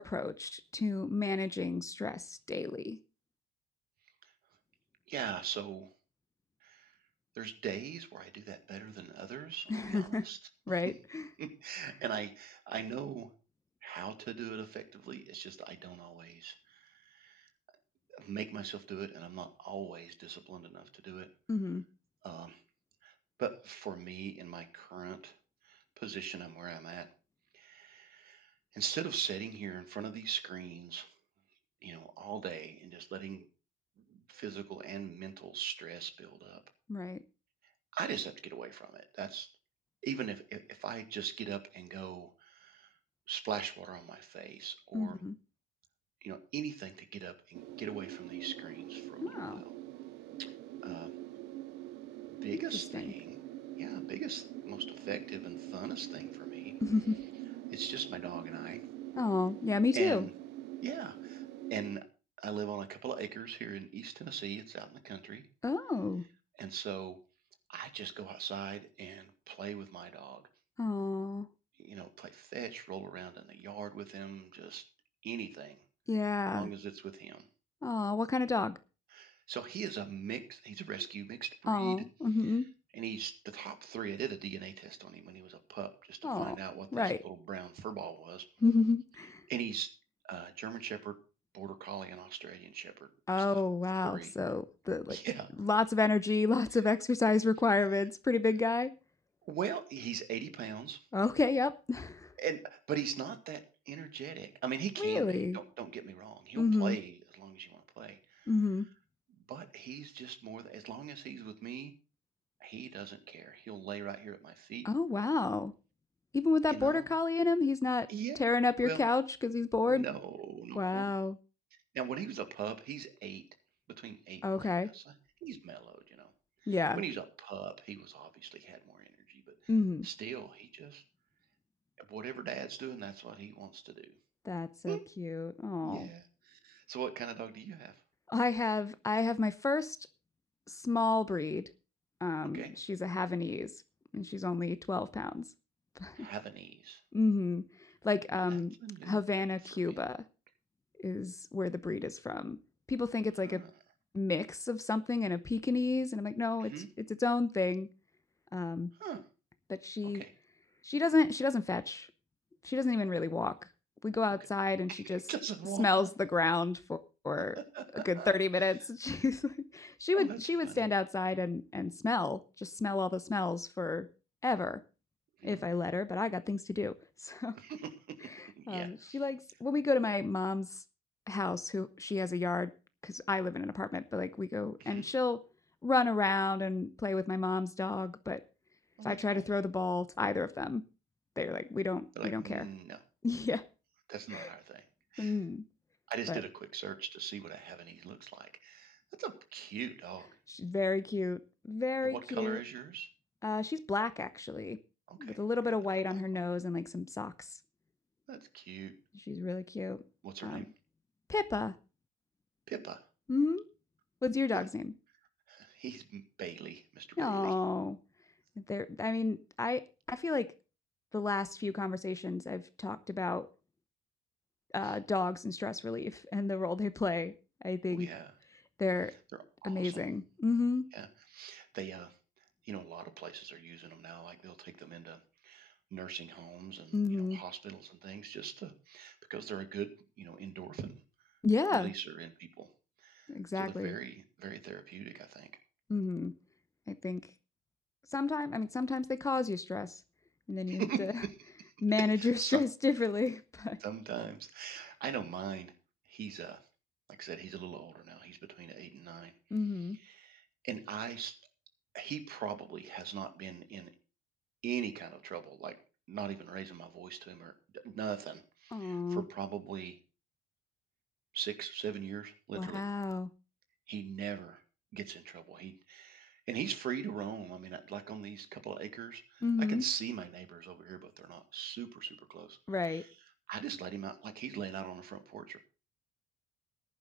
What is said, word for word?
approach to managing stress daily? Yeah, so there's days where I do that better than others, I'll be honest. Right? And I I know how to do it effectively. It's just I don't always make myself do it, and I'm not always disciplined enough to do it. Mhm. Um, but for me, in my current position, I'm where I'm at. Instead of sitting here in front of these screens, you know, all day and just letting physical and mental stress build up, Right. I just have to get away from it. That's even if if if I just get up and go splash water on my face or, Mhm. you know, anything to get up and get away from these screens for a little Wow. while. Uh, biggest Interesting. thing, yeah, biggest, most effective and funnest thing for me, it's just my dog and I. Oh, yeah, me too. And yeah, and I live on a couple of acres here in East Tennessee. It's out in the country. Oh. And so I just go outside and play with my dog. Oh. You know, play fetch, roll around in the yard with him, just anything, Yeah. long as it's with him. Oh, what kinda dog? So he is a mix. He's a rescue mixed breed, Oh. Mhm. and he's the top three. I did a D N A test on him when he was a pup just to Oh, find out what this right. little brown furball was. And he's uh, German Shepherd, Border Collie, and Australian Shepherd. It's the Oh, wow. three. So, the like, Yeah. lots of energy, lots of exercise requirements, pretty big guy? Well, he's eighty pounds, Okay, yep. and but he's not that energetic. I mean, he can be. Really? Don't don't get me wrong. He'll Mhm. play as long as you want to play, Mhm. but he's just more. th- As long as he's with me, he doesn't care. He'll lay right here at my feet. Oh, wow. Even with You that border know? collie in him, he's not Yeah. tearing up your Well, couch because he's bored? no, no, no. Wow. Now, when he was a pup, he's eight, between eight and nine now, Okay. so he's mellowed, you know? Yeah. When he was a pup, he was obviously had more energy, but Mhm. still, he just whatever dad's doing, that's what he wants to do. That's so Mm, cute. Oh. yeah. So what kinda dog do you have? I have I have my first small breed. Um, Okay. she's a Havanese, and she's only twelve pounds. Havanese. Mhm. Like, um, That's a new Havana, breed for me. Cuba is where the breed is from. People think it's like a Huh. mix of something and a Pekingese, and I'm like, "No, it's Mhm. it's its own thing." Um, Huh. but she Okay. she doesn't she doesn't fetch. She doesn't even really walk. We go Okay. outside and she just Doesn't walk. smells the ground for for a good thirty minutes. She's like she Oh, would that's she would stand funny. outside and and smell, just smell all the smells forever if I let her, but I got things to do. So, Yeah. um, she likes when we go to my mom's house, who she has a yard because I live in an apartment, but, like, we go Mhm. and she'll run around and play with my mom's dog, but Oh, if I that's try to cool. throw the ball to either of them, they're like, "We don't They're we like, don't care." "No, Yeah. that's not our thing." Mm. I just did But a quick search to see what a Havanese looks like. That's a cute dog. she's very cute, And very what color cute. is yours? Uh, she's black, actually, with Okay, a little bit of yeah, I white on like her black. nose and, like, some socks. That's cute. She's really cute. What's her name? Um, Pippa. Pippa. Mhm. What's your Huh. dog's name? He's M- Bailey, mister Bailey. Oh, there I mean, I I feel like the last few conversations I've talked about, uh, dogs and stress relief and the role they play. I Oh think yeah, they're they're awesome. amazing. Mhm. Yeah, they uh, you know, a lot of places are using them now. Like they'll take them into nursing homes and you know Mhm. hospitals and things just to because they're a good you know endorphin Yeah, releaser in people. So they're exactly. very very therapeutic. I think. Mhm. I think sometimes I mean, sometimes they cause you stress, and then you have to manage your Some stress differently, but sometimes I know mine. He's uh, like I said, he's a little older now. He's between eight and nine, Mhm. and I s- he probably has not been in any kind of trouble, like not even raising my voice to him or d- nothing for Aw. probably six, seven years, literally. Wow. He never gets in trouble. He and he's free to roam. I mean, I- like on these couple of acres, I can Mhm. see my neighbors over here, but they're not super, super close. Right. I just let him out, like he's laying out on the front porch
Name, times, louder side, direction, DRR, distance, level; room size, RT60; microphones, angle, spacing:
voice 1, 0.0-3.0 9.7-10.3 10.7-11.3 21.5-21.8 36.9-37.2 44.9-45.4 49.2-49.6 52.5-52.6 52.9-53.0 56.8-57.2 59.2-60.3 65.6-66.2 70.8-71.5 76.1-76.7 77.8-78.8 81.7-82.7 86.2-86.6 86.9-87.2 88.6-89.4 93.3-95.2 95.6-98.9 101.1-102.3 105.0-105.6 106.6-107.0 108.5-108.9 114.8-115.7 116.3-118.1 118.4-120.0 120.7-121.4 124.4-124.9 126.7-127.0 129.7-130.1 134.4-136.1 138.3-140.0 140.7-141.6 142.2-143.7 144.1-145.4 146.0-146.3 147.1-148.7 149.0-150.2 151.0-152.6 152.9-153.6 154.1-156.7 157.2-157.9 158.5-158.9 159.7-160.2 160.8-162.1 162.6-163.7 164.0-165.2 165.8-167.5 168.0-174.1 174.4-174.8 175.4-176.9 177.2-177.6 178.4-180.8 181.3-182.7 183.0-185.4 185.8-188.4 189.0-190.8 191.4-192.7 193.2-193.6 194.3-194.5 195.2-195.6 196.3-196.4 200.5-201.4 201.6-202.6 203.4-204.8 205.2-207.5 209.1-210.0 210.4-210.6 211.3-211.8 213.3-213.6 214.2-214.9 217.2-218.0 218.6-219.8 220.1-220.5 221.1-223.5 224.7-227.3 227.6-228.1 228.8-229.1 229.6-230.9 236.9-237.4 241.4-241.9 243.3-243.9 245.9-246.3 246.9-247.2 248.1-250.0 250.5-251.1 251.8-253.8 259.5-260.0 268.7-269.2 272.5-273.3 279.4-279.8 282.7-283.0, left 3 dB, 20° left, 14 dB, 0.8 m, -32 dB
voice 2, 5.1-5.9 6.6-7.0 7.3-10.4 10.7-10.8 11.4-13.3 13.8-17.5 18.1-21.3 22.2-22.6 23.0-25.4 25.6-27.1 27.5-31.1 31.8-33.5 34.1-36.6 37.9-39.5 40.0-42.9 43.3-45.2 46.2-49.7 50.4-50.5 50.8-51.1 52.4-53.4 53.8-56.7 57.7-58.8 59.9-60.3 60.8-61.5 61.7-62.0 62.4-65.4 66.6-67.2 67.7-70.4 71.8-74.8 75.2-75.8 76.5-77.5 79.1-82.0 82.4-82.6 82.9-88.5 89.5-89.9 90.2-91.2 91.5-93.6 94.0-94.3 95.1-95.7 99.4-101.0 102.4-108.5 109.5-111.9 112.6-114.9 116.7-117.1 118.1-118.4 118.8-119.0 119.8-121.1 121.9-123.4 124.0-125.1 125.4-126.3 126.6-129.7 130.0-131.0 132.1-134.1 134.9-135.0 135.8-138.0 142.5-142.7 146.1-147.0 148.5-149.5 149.8-150.0 153.4-153.7 156.6-156.9 159.0-159.2 160.1-160.3 164.9-165.0 165.3-165.8 167.7-168.3 170.1-170.8 175.4-175.6 177.6-177.9 178.6-179.2 184.8-185.1 189.0-189.4 192.2-193.0 194.1-194.8 195.1-195.4 196.1-200.3 202.1-203.1 205.1-205.4 206.1-206.2 208.3-208.9 210.2-210.7 212.7-213.0 214.5-214.6 215.5-217.5 224.8-225.0 227.9-228.3 229.6-230.1 230.9-232.2 232.6-239.9 240.2-241.0 241.7-242.7 243.0-245.5 250.7-251.3 251.6-251.7 252.2-252.6 253.8-255.7 256.1-256.7 257.2-259.3 259.8-261.3 261.9-263.9 264.6-265.8 266.1-267.5 267.8-270.0 271.3-272.9 273.9-274.6 274.9-282.6 282.8-283.1 283.5-285.6, right 8 dB, 65° right, 9 dB, 2.1 m, -41 dB
sound 1, 47.5-62.0, right 16 dB, 85° right, 0.7 m, -44 dB
14.0 x 11.0 x 4.0 m, 0.32 s
cardioid pair, 110°, 17 cm